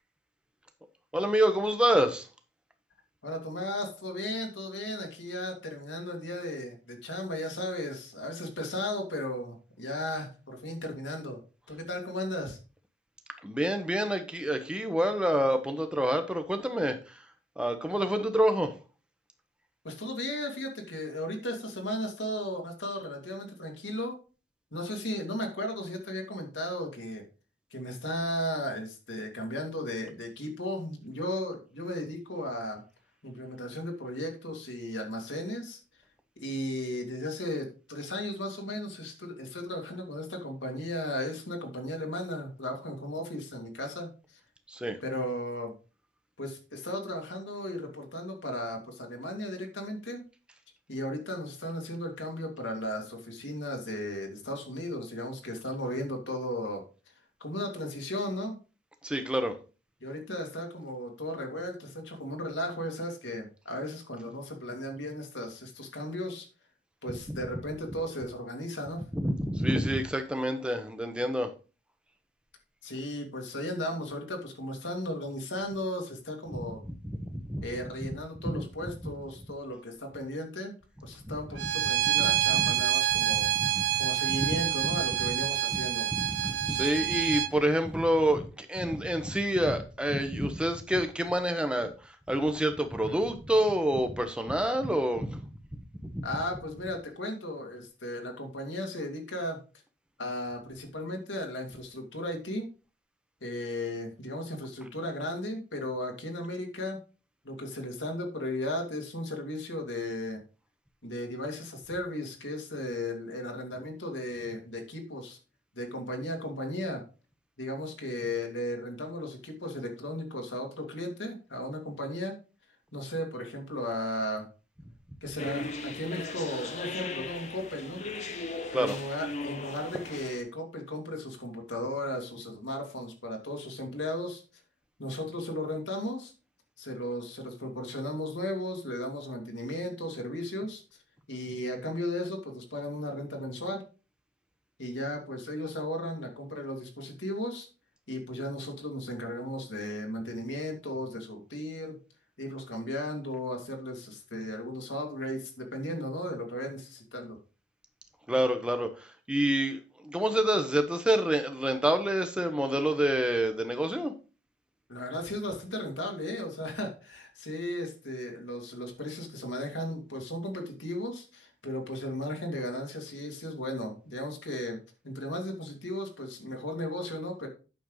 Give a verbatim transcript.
Hola amigo, ¿cómo estás? Hola Tomás, ¿todo bien? ¿Todo bien? Aquí ya terminando el día de, de chamba, ya sabes, a veces pesado, pero ya por fin terminando. ¿Tú qué tal? ¿Cómo andas? Bien, bien, aquí, aquí igual a punto de trabajar, pero cuéntame, ah, ¿cómo le fue en tu trabajo? Pues todo bien, fíjate que ahorita esta semana ha estado, ha estado relativamente tranquilo. No sé si, no me acuerdo si ya te había comentado que, que me está este, cambiando de, de equipo. Yo, yo me dedico a implementación de proyectos y almacenes y desde hace tres años más o menos estoy, estoy trabajando con esta compañía. Es una compañía alemana, trabajo en home office en mi casa, Sí, pero pues he estado trabajando y reportando para pues Alemania directamente y ahorita nos están haciendo el cambio para las oficinas de, de Estados Unidos, digamos que están moviendo todo como una transición, ¿no? sí, claro. Y ahorita está como todo revuelto, está hecho como un relajo, ya sabes que a veces cuando no se planean bien estas, estos cambios, pues de repente todo se desorganiza, ¿no? Sí, sí, exactamente, te entiendo. Sí, pues ahí andamos, ahorita pues como están organizando, se está como eh, rellenando todos los puestos, todo lo que está pendiente, pues está un poquito tranquila la chamba, nada más como, como seguimiento, ¿no? A lo que veníamos haciendo. Sí, y por ejemplo, en, en sí, ah, eh, ¿ustedes qué, qué manejan? Ah, ¿Algún cierto producto o personal o...? Ah, pues mira, te cuento, este, la compañía se dedica a, principalmente a la infraestructura I T, eh, digamos infraestructura grande, pero aquí en América lo que se les está dando prioridad es un servicio de, de Devices as a Service, que es el, el arrendamiento de, de equipos de compañía a compañía. Digamos que le rentamos los equipos electrónicos a otro cliente, a una compañía, no sé, por ejemplo, a que será aquí en México un ejemplo, ¿no? Un Coppel, ¿no? Claro, En lugar, en lugar de que Coppel compre sus computadoras, sus smartphones para todos sus empleados, nosotros se los rentamos, se los, se los proporcionamos nuevos, le damos mantenimiento, servicios y a cambio de eso pues nos pagan una renta mensual y ya pues ellos ahorran la compra de los dispositivos y pues ya nosotros nos encargamos de mantenimientos, de surtir, de irlos cambiando, hacerles este, algunos upgrades, dependiendo, ¿no? De lo que vayan necesitando. claro, claro. ¿Y cómo se te hace? ¿Se te hace re- rentable este modelo de, de negocio? La verdad sí es bastante rentable, ¿eh? O sea, sí, este, los, los precios que se manejan pues son competitivos, pero pues el margen de ganancia sí, sí es bueno. Digamos que entre más dispositivos, pues mejor negocio, ¿no?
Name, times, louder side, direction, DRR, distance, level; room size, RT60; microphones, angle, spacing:
voice 1, 1.1-2.3 13.4-17.2 17.6-18.7 44.7-45.0 59.0-59.6 67.3-67.5 69.1-71.5 76.5-77.6 78.0-78.1 78.4-79.1 81.2-82.7 83.1-83.2 83.6-85.3 85.7-85.9 86.1-95.5 96.0-96.3 96.9-97.0 104.8-104.9 128.7-129.0 158.3-164.1, equal, 5° right, 7 dB, 1.0 m, -28 dB
voice 2, 3.2-11.4 11.7-12.6 19.8-24.2 24.7-27.2 27.7-32.8 33.2-35.8 36.4-44.1 45.0-45.7 46.4-50.2 50.9-56.8 57.4-58.6 60.0-66.5 67.0-69.0 72.8-76.8 77.6-80.7 81.0-83.5 84.0-86.1 96.2-99.6 100.2-102.7 103.4-107.0 107.4-110.4 111.0-115.4 115.7-117.0 117.6-122.4 122.9-124.5 125.2-128.0 128.7-134.4 135.0-136.3 136.8-140.8 141.3-143.8 144.8-147.7 148.1-152.0 152.4-157.4 164.9-177.5, left 1 dB, 90° left, 3 dB, 2.3 m, -35 dB
Bowed string instrument, 81.6-87.5, right 12 dB, 80° right, 0.9 m, -27 dB
sound 1, 125.4-130.4, left 3 dB, 40° left, 0.8 m, -38 dB
9.2 x 6.6 x 3.9 m, 0.34 s
head